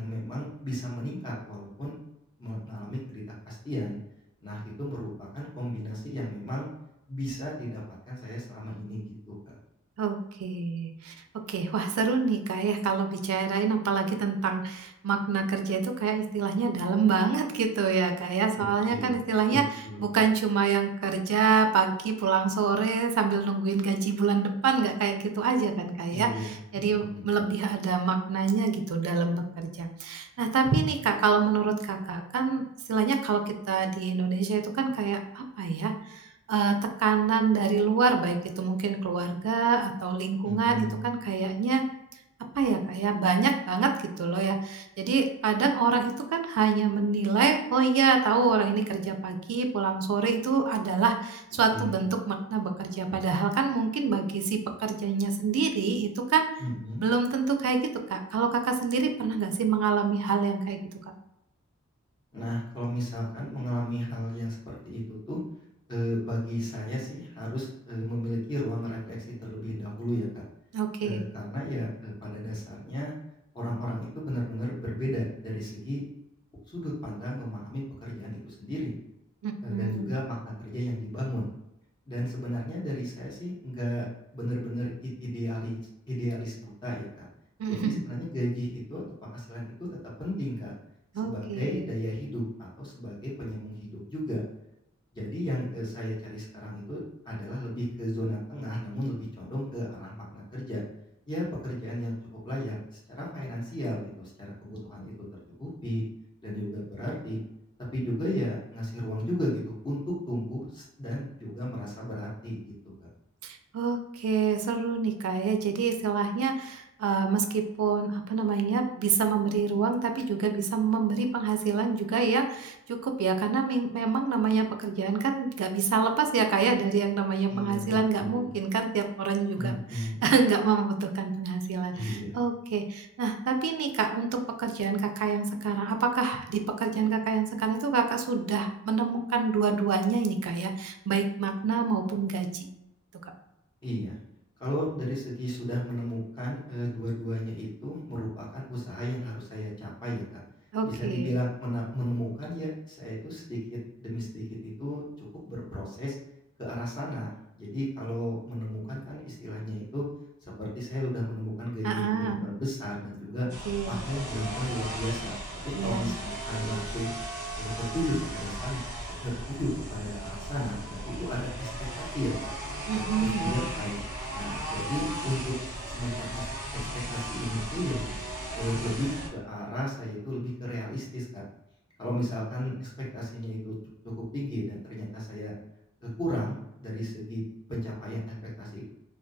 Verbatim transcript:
memang bisa meningkat walaupun mengalami ketidakpastian. Nah, itu merupakan kombinasi yang memang bisa didapatkan saya selama ini gitu, Kak. Oke, oke. Wah, seru nih, Kak, ya kalau bicarain apalagi tentang makna kerja itu kayak istilahnya dalam banget gitu ya, Kak, ya. Soalnya kan Oke, istilahnya betul. bukan cuma yang kerja pagi pulang sore sambil nungguin gaji bulan depan, nggak kayak gitu aja kan, Kak, ya. Iya, Jadi betul. lebih ada maknanya gitu dalam bekerja. Nah, tapi nih, Kak, kalau menurut Kakak kan istilahnya kalau kita di Indonesia itu kan kayak apa ya, Eee, tekanan dari luar, baik itu mungkin keluarga atau lingkungan, itu Mhm. kan kayaknya, apa ya, Kak, ya, banyak banget gitu loh ya. Jadi kadang orang itu kan hanya menilai, "Oh iya, tahu orang ini kerja pagi, pulang sore," itu adalah suatu Oke. bentuk makna bekerja. Padahal kan mungkin bagi si pekerjanya sendiri, itu kan Mhm. belum tentu kayak gitu, Kak. Kalau Kakak sendiri pernah nggak sih mengalami hal yang kayak gitu, Kak? Nah, kalau misalkan mengalami hal yang seperti itu tuh, eee, bagi saya sih harus, eee, memiliki ruang refleksi terlebih dahulu ya, Kak. Eee, Oke. karena ya, eee, pada dasarnya orang-orang itu benar-benar berbeda dari segi sudut pandang memahami pekerjaan itu sendiri, eee, dan Mhm. juga makna kerja yang dibangun. Dan sebenarnya dari saya sih nggak bener-bener i idealis idealis buta ya, Kak. Jadi sebenarnya gaji itu atau penghasilan itu tetap penting, Kak, Oke. sebagai daya hidup atau sebagai penyambung hidup juga. Jadi yang, eee, saya cari sekarang itu adalah lebih ke zona tengah namun lebih condong ke arah makna kerja. Ya pekerjaan yang cukup layak secara finansial gitu, secara kebutuhan itu tercukupi dan juga berarti, tapi juga ya ngasih ruang juga gitu untuk tumbuh s dan juga merasa berarti gitu, Kak. Oke, seru nih Kak ya. Jadi istilahnya, eee, meskipun apa namanya, bisa memberi ruang, tapi juga bisa memberi penghasilan juga yang cukup ya. Karena mem memang namanya pekerjaan kan nggak bisa lepas ya Kak ya dari yang namanya Iya penghasilan, nggak betul. mungkin kan tiap orang juga Mhm. nggak membutuhkan penghasilan. Iya. Oke, nah tapi nih Kak, untuk pekerjaan Kakak yang sekarang, apakah di pekerjaan Kakak yang sekarang itu Kakak sudah menemukan dua-duanya ini Kak ya, baik makna maupun gaji? Itu Kak. Iya. Kalau dari segi sudah menemukan, eee, dua-duanya itu merupakan usaha yang harus saya capai ya, Kak. Bisa Oke. dibilang mena menemukan ya, saya itu sedikit demi sedikit itu cukup berproses ke arah sana. Jadi kalau menemukan kan istilahnya itu seperti saya udah menemukan gaji yang Ah, benar-benar besar dan juga oke. makna yang benar-benar luar biasa. Tapi kalau Iya. misalkan langsung, eee, tertuju kepada san tertuju kepada arah sana, berarti itu ada ekspektasi ya, Kak. Atau Mhm mhm. stereotype. Nah, jadi untuk semacam es ekspektasi ini tuh ya, eee, lebih ke arah saya itu lebih ke realistis, Kak. Kalau misalkan ekspektasinya itu cu cukup tinggi dan ternyata saya, eee, kurang dari segi pencapaian ekspektasi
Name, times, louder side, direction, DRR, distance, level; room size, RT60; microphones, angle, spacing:
voice 1, 0.0-2.0 2.4-4.0 4.4-6.7 7.1-7.8 8.1-9.4 18.5-20.2 26.1-27.3 40.4-41.0 51.7-52.0 56.6-57.0 62.3-65.4 65.9-70.4 71.0-73.1 73.5-76.0 76.7-78.9 79.6-81.5 82.1-84.0 84.3-85.8 86.1-87.2 87.7-89.7 90.2-90.7 91.2-94.4 95.1-100.8 101.3-102.1 102.4-102.7 103.1-105.1 105.6-106.0 106.4-107.4 107.9-113.1 127.5-128.5 129.6-130.2 131.9-132.4 143.8-144.2 144.6-150.4 150.8-155.0 155.4-156.2 156.6-160.0 160.4-163.5 163.8-165.3 165.6-167.1 167.6-168.8 169.2-172.5 172.9-174.0 174.3-175.5 175.9-176.5 176.7-178.1 178.5-181.4 182.0-183.7 184.0-185.5 186.0-187.4 187.7-188.9, equal, 20° left, -5 dB, 0.8 m, -34 dB
voice 2, 10.0-19.6 20.0-32.6 32.9-36.2 36.5-41.8 42.5-56.5 57.0-57.8 58.1-60.8 70.7-71.2 79.4-80.1 87.6-88.0 91.1-91.9 113.4-142.7 150.7-151.3 161.8-162.4 163.7-164.0 165.7-166.1 172.9-173.5, right 5 dB, 85° right, 6 dB, 0.3 m, -26 dB
sound 1, 163.5-179.3, right 1 dB, 10° right, 0.9 m, -36 dB
2.2 x 2.2 x 2.5 m, 0.84 s
head